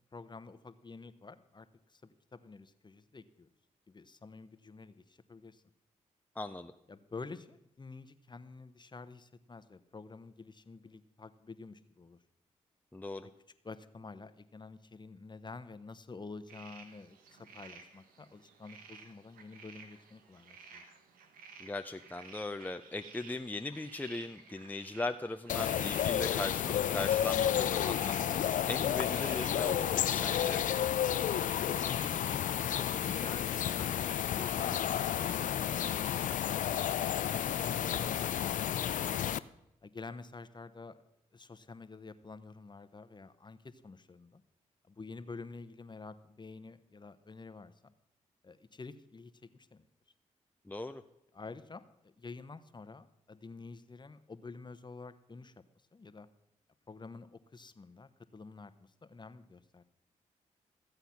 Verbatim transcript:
Programda ufak bir yenilik var. Artık kısa bir kitap önerisi köşesi de ekliyoruz gibi samimi bir cümleyle geçiş yapabilirsin. Anladım. Ya böylece dinleyici kendini dışarıda hissetmez ve programın gelişimini birlikte takip ediyormuş gibi olur. Doğru. Ve küçük bir açıklamayla eklenen içeriğin neden ve nasıl olacağını kısa paylaşmakta alışkanlık bozulmadan yeni bölüme geçmeni kolaylaştırır. Gerçekten de öyle. Eklediğim yeni bir içeriğin dinleyiciler tarafından ilgiyle karşılanıp karşılanmadığını anlamak en güvenilir yolu olacak bence. Yani ya gelen mesajlarda, sosyal medyada yapılan yorumlarda veya anket sonuçlarında bu yeni bölümle ilgili merak, beğeni ya da öneri varsa e, içerik ilgi çekmiş demektir. Doğru. Ayrıca e, yayından sonra e, dinleyicilerin o bölüme özel olarak dönüş yapması ya da e, programın o kısmında katılımın artması da önemli bir gösterge.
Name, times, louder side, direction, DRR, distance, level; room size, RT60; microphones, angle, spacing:
voice 1, 0.1-3.5 3.9-5.6 6.9-12.2 13.6-20.9 31.6-36.1 36.5-38.3 39.8-41.0 41.3-44.4 44.9-47.9 48.4-49.9 51.3-55.5 55.9-56.3 56.9-59.8, left 4 dB, 30° left, 12 dB, 1.0 m, -49 dB
voice 2, 6.4-6.7 12.9-13.3 21.6-30.6 50.7-51.0, left 2 dB, 10° left, 7 dB, 0.6 m, -39 dB
sound 1, 16.5-36.2, right 5 dB, 90° right, 1.2 m, -55 dB
sound 2, 25.5-39.4, left 10 dB, 65° left, 0.4 m, -31 dB
15.0 x 7.9 x 5.9 m, 0.81 s
supercardioid pair, 50°, 14 cm